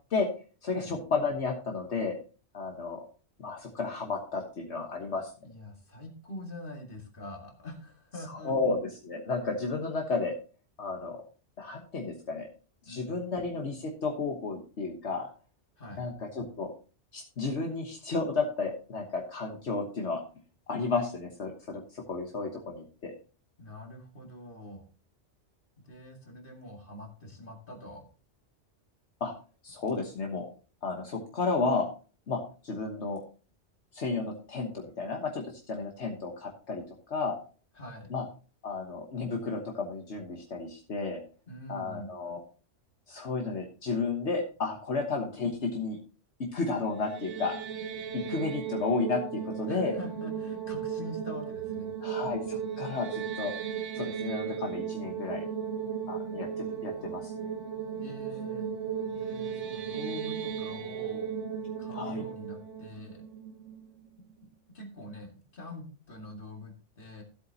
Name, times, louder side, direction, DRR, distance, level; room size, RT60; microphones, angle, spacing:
voice 1, 0.6-2.2 2.5-3.0 3.4-5.3 8.3-10.3 10.8-11.2 11.6-12.5 12.8-15.3 16.0-16.7 17.1-20.2 20.7-23.1 29.2-29.3 29.6-30.5 30.8-31.9 32.3-33.2 33.9-37.3 38.1-38.2 38.6-41.2 41.7-42.4 43.1-46.0 46.4-47.5 48.1-50.0 52.0-53.5 53.9-55.5 56.1-57.3 61.9-62.2, left 4 dB, 70° left, 1 dB, 1.6 m, -32 dB
voice 2, 5.4-8.6 12.9-13.3 15.8-16.1 23.6-24.8 25.8-28.0 37.8-38.1 41.5-42.1 49.7-51.9 58.0-58.7 59.1-61.3 61.8-63.2 64.4-64.5 64.7-67.2, left 1 dB, 50° left, 2 dB, 2.4 m, -44 dB
sound 1, 46.9-64.1, right 7 dB, 80° right, 1.3 m, -36 dB
14.0 x 8.1 x 2.8 m, 0.36 s
omnidirectional pair, 1.2 m